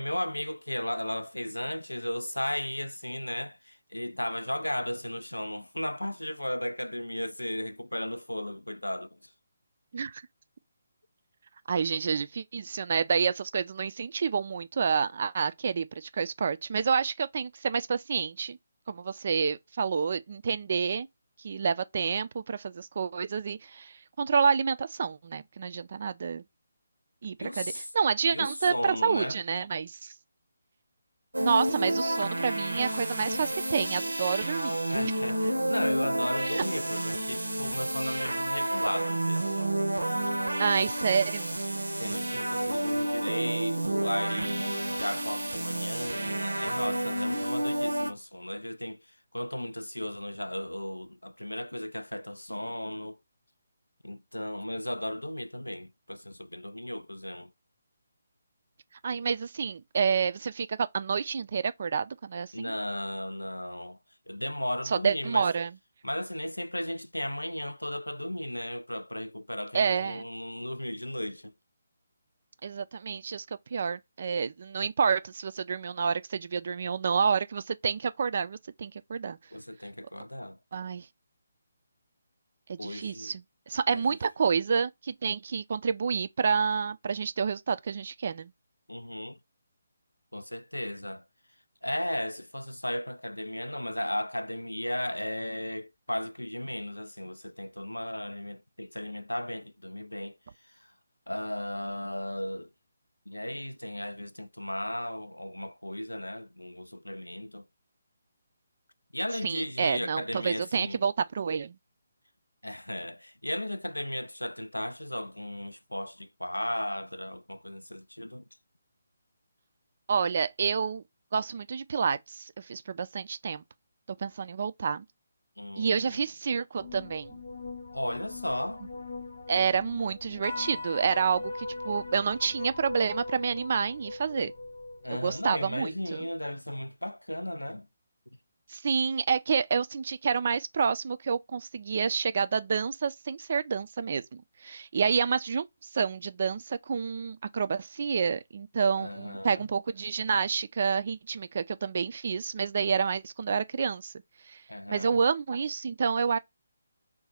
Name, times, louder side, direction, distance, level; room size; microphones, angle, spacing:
voice 1, 0.0-9.2 27.4-27.9 28.3-29.4 34.9-39.6 42.0-53.2 54.0-57.5 62.5-64.0 64.3-65.5 66.0-71.5 79.5-80.6 82.8-83.4 83.9-84.2 88.9-89.4 90.3-91.2 91.8-100.4 100.6-100.9 101.3-102.7 103.3-107.7 109.1-111.0 112.6-118.4 125.6-126.2 127.9-128.8 135.0-137.9 149.0-149.7 154.7-155.2, left 1 dB, 85° left, 0.3 m, -35 dB
voice 2, 11.7-18.6 18.9-21.1 21.4-26.4 27.2-30.1 31.4-34.8 36.5-36.7 40.6-41.5 59.0-62.7 64.9-65.7 69.7-70.2 72.6-73.5 73.7-79.4 80.7-81.0 82.7-88.5 109.4-111.7 120.1-121.0 121.3-123.6 124.2-125.0 125.8-127.4 129.5-134.5 135.1-136.3 138.7-145.7 145.9-154.1 154.5-154.6 154.9-156.4, right 6 dB, 45° right, 0.3 m, -29 dB
sound 1, 31.3-48.1, right 1 dB, 80° right, 0.7 m, -30 dB
sound 2, 126.8-135.4, left 3 dB, 60° left, 0.7 m, -40 dB
3.8 x 2.2 x 4.2 m
figure-of-eight pair, 145°, 0 cm